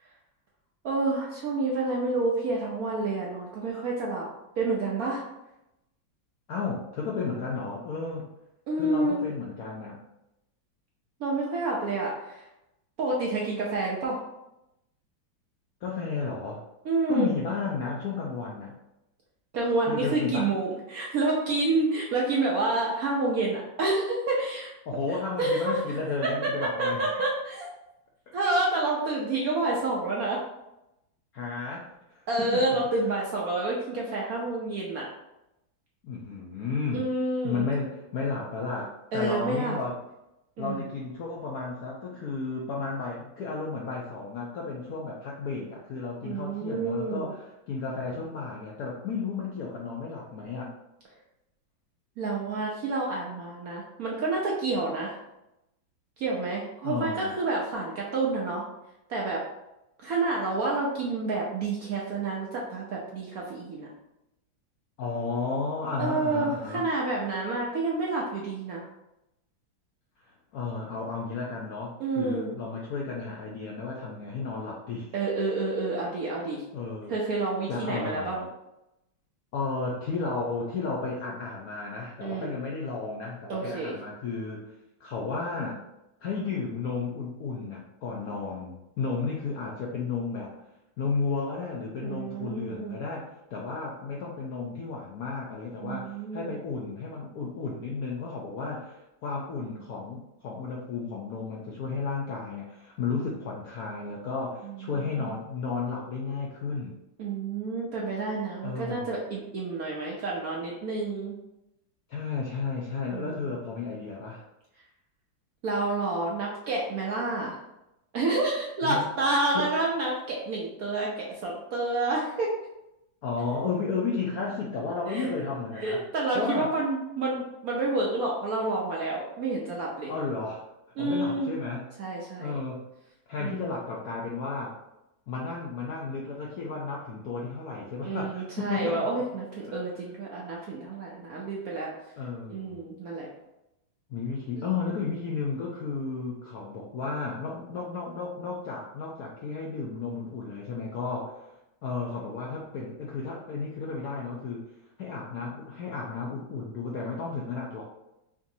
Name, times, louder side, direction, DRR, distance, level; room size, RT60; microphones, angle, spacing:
voice 1, 0.8-4.2 4.6-5.2 8.7-9.2 11.2-12.5 13.0-14.2 16.8-17.3 19.5-24.7 25.1-25.8 26.2-27.7 28.3-30.4 32.3-35.1 36.9-37.7 39.1-39.8 40.6-40.9 46.2-47.3 52.2-55.2 56.2-58.6 59.1-59.5 60.0-63.9 66.0-68.8 72.0-72.5 75.1-76.6 77.1-78.5 82.2-82.5 83.5-83.9 92.0-93.0 95.8-96.6 104.6-104.9 107.2-111.3 113.1-113.6 115.6-117.6 118.1-122.5 125.1-125.3 125.8-130.1 131.0-131.5 132.0-132.6 133.4-133.8 138.0-141.9 142.5-143.3 144.6-144.7, right 2 dB, 70° right, -3 dB, 0.9 m, -29 dB
voice 2, 6.5-8.3 8.7-10.0 15.8-16.6 17.1-18.7 19.9-20.5 24.9-27.2 31.3-32.8 36.0-37.1 37.4-40.0 40.6-50.7 56.8-57.3 65.0-66.8 70.2-75.1 76.7-77.1 77.7-78.4 79.5-84.7 85.0-85.8 86.2-90.5 91.0-107.0 108.6-109.2 112.1-114.4 118.8-119.0 119.5-119.7 123.2-126.0 126.3-126.7 130.1-130.6 131.0-131.9 132.4-132.8 133.3-134.8 135.3-139.1 139.6-139.8 142.2-142.9 144.1-151.5 151.8-154.7 155.0-157.8, left 4 dB, 75° left, -2 dB, 0.8 m, -33 dB
4.9 x 2.7 x 2.6 m, 0.89 s
omnidirectional pair, 2.1 m